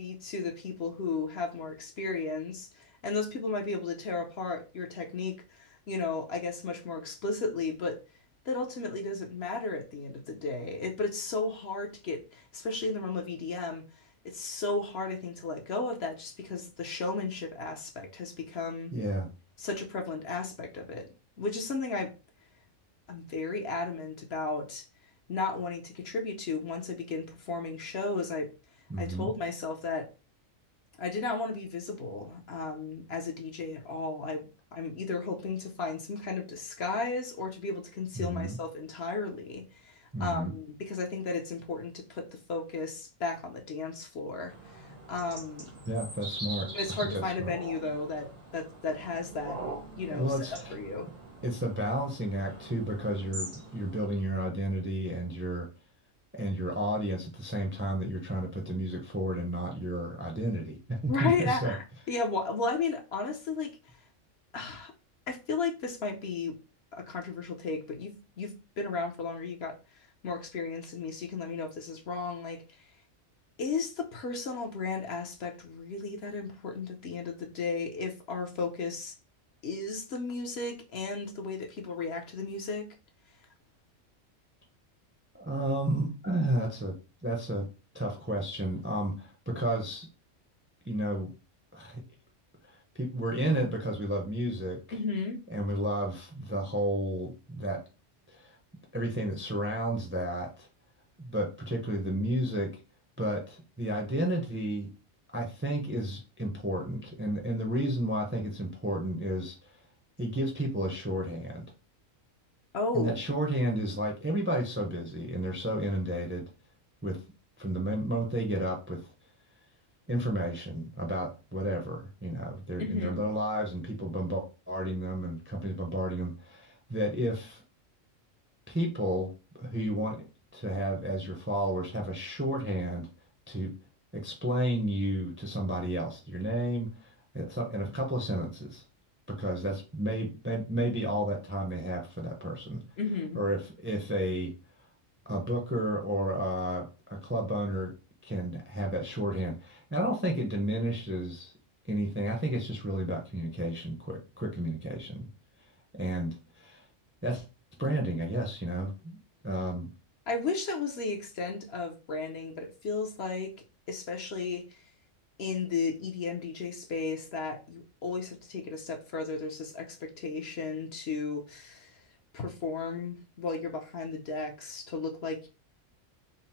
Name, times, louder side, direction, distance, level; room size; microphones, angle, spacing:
voice 1, 0.0-8.0 8.5-13.8 14.2-18.9 19.6-21.1 21.4-22.1 23.1-24.8 25.3-28.5 29.0-30.1 31.0-45.7 46.7-49.6 50.0-50.3 50.7-51.1 61.1-63.7 64.5-64.9 65.3-66.6 66.9-72.6 73.6-79.1 79.6-82.8 94.9-95.4 112.7-113.2 122.8-123.2 143.0-143.4 160.3-163.5 163.9-164.9 165.4-172.0 172.3-175.5, left 4 dB, 60° left, 0.8 m, -34 dB
voice 2, 18.9-19.3 28.9-29.3 38.2-38.6 40.1-40.5 45.9-46.7 47.1-47.5 50.1-50.7 51.4-55.7 56.3-61.8 85.4-86.9 87.2-87.7 87.9-90.1 90.8-91.3 91.7-92.0 92.9-94.8 95.5-97.8 98.3-98.6 98.9-100.7 101.2-102.7 103.2-104.9 105.3-109.7 110.2-111.6 112.9-116.4 117.0-117.2 117.6-119.1 120.1-127.6 128.7-129.3 129.6-130.2 130.5-133.1 133.5-133.7 134.1-138.8 139.3-142.8 143.3-144.5 145.3-147.9 148.2-151.5 151.9-155.3 155.9-156.8 157.2-157.4 157.8-159.2 159.4-159.9, right 1 dB, 15° right, 0.4 m, -32 dB
sound 1, 44.5-54.1, right 1 dB, 85° right, 1.6 m, -43 dB
3.9 x 2.0 x 4.1 m
omnidirectional pair, 1.3 m